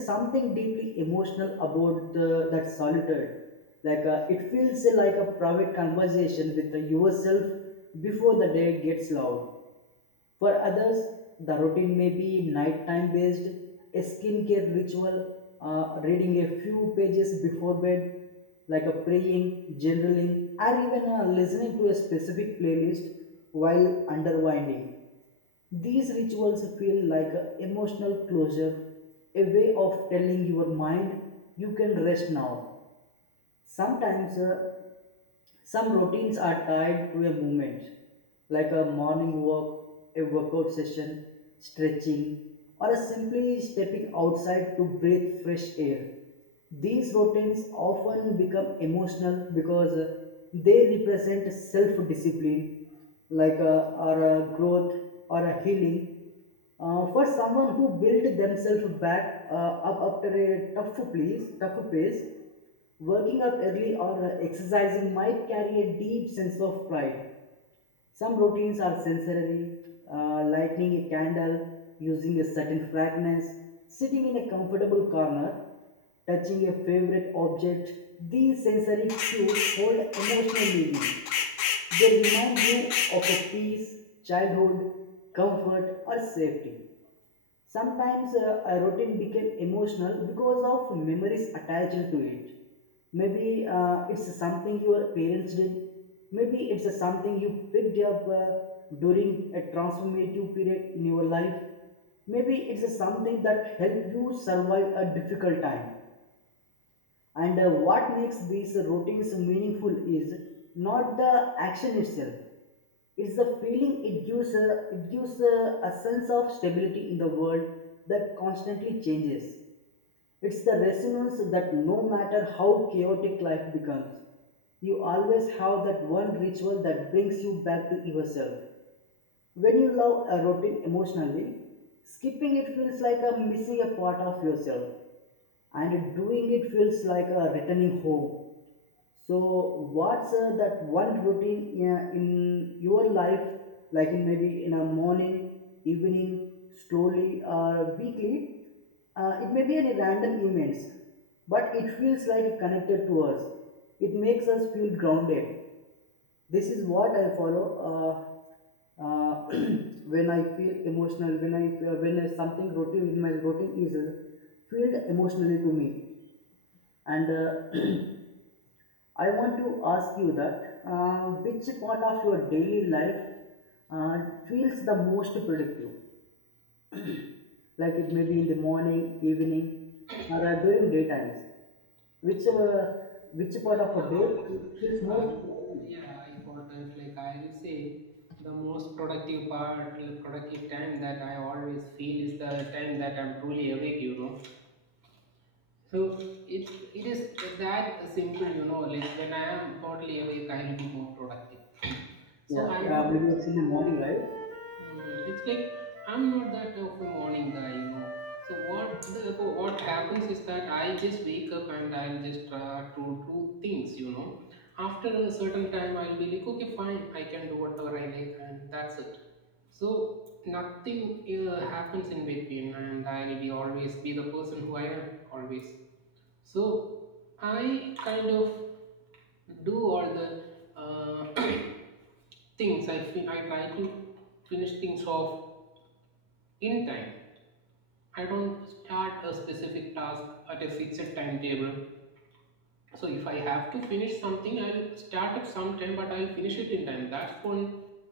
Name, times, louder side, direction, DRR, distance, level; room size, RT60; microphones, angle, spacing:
voice 1, 0.0-3.3 3.8-7.4 7.9-9.4 10.4-11.0 11.4-13.5 13.9-15.2 15.6-18.0 18.7-23.0 23.5-24.9 25.7-28.7 29.3-31.1 31.6-32.6 33.8-34.6 35.7-37.8 38.5-39.6 40.1-41.2 41.8-42.3 42.8-46.0 46.7-50.1 50.5-52.6 53.3-54.8 55.3-56.0 56.8-62.1 63.0-67.1 68.2-69.7 70.1-71.6 72.0-73.4 74.0-75.5 76.3-77.9 78.2-81.1 81.9-83.8 84.2-84.8 85.3-86.7 87.7-91.4 91.7-92.4 93.1-95.8 96.3-98.5 98.9-101.5 102.3-105.9 107.3-110.4 110.7-112.3 113.2-117.6 118.1-119.4 120.4-124.1 124.8-128.5 129.6-131.5 132.2-134.8 135.7-138.3 139.3-143.4 143.9-145.4 145.8-146.4 146.9-148.4 149.2-150.7 151.5-153.4 154.0-155.5 156.5-158.2 159.0-164.1 164.7-165.9 167.1-168.0 169.2-173.1 173.9-175.9 176.9-177.2 177.8-179.7 180.3-181.3 182.2-182.9 183.3-184.3 184.8-185.2 185.7-185.9 202.5-204.2, left 3 dB, 70° left, -1 dB, 1.1 m, -26 dB
sound 1, 79.1-79.8 80.1-83.5, left 8 dB, 85° left, 2.1 m, -28 dB
voice 2, 184.5-187.9 188.4-194.5 195.9-201.4 201.7-202.0 202.6-203.3 204.8-205.6 206.0-208.1 208.5-219.1 219.7-220.1 220.4-225.7 226.5-226.9 227.4-228.6 229.5-230.4 230.8-231.7 232.6-234.0 234.5-235.3 236.6-237.1 238.1-240.2 240.5-241.8 242.9-247.8, right 3 dB, 55° right, 1 dB, 2.1 m, -33 dB
Wind instrument woodwind instrument, 203.1-206.7 207.0-210.8, equal, 15° right, 2.3 m, -41 dB
11.5 x 9.5 x 2.2 m, 1.1 s
omnidirectional pair, 3.5 m